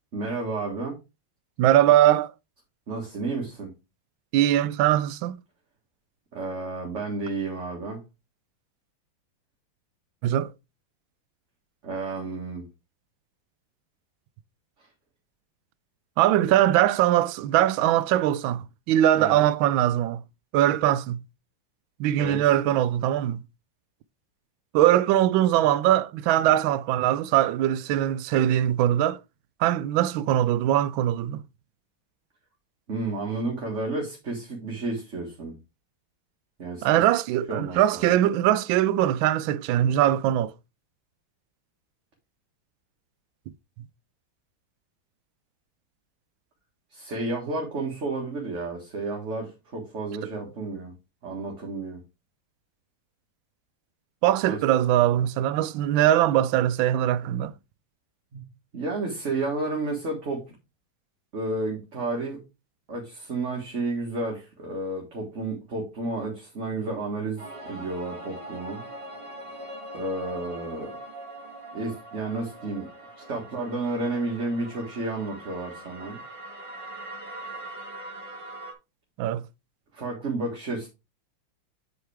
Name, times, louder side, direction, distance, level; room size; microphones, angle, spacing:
voice 1, 0.1-1.0 2.9-3.7 6.3-8.0 11.8-12.7 19.2-19.3 22.2-22.5 32.9-35.6 36.6-36.9 37.5-38.1 46.9-50.9 51.2-52.0 54.5-54.6 58.3-58.4 58.7-60.4 61.3-62.4 62.9-68.8 69.9-71.0 71.7-72.9 73.2-76.2 79.9-80.9, right 2 dB, 40° right, 1.7 m, -31 dB
voice 2, 1.6-2.3 4.3-5.4 10.2-10.5 16.2-20.2 20.5-21.2 22.0-23.4 24.7-29.2 29.6-31.4 36.8-40.5 50.2-50.3 54.2-57.5 79.2-79.4, right 12 dB, 80° right, 1.3 m, -21 dB
sound 1, 67.4-78.7, right 1 dB, 20° right, 1.2 m, -42 dB
7.8 x 5.5 x 3.4 m
omnidirectional pair, 2.2 m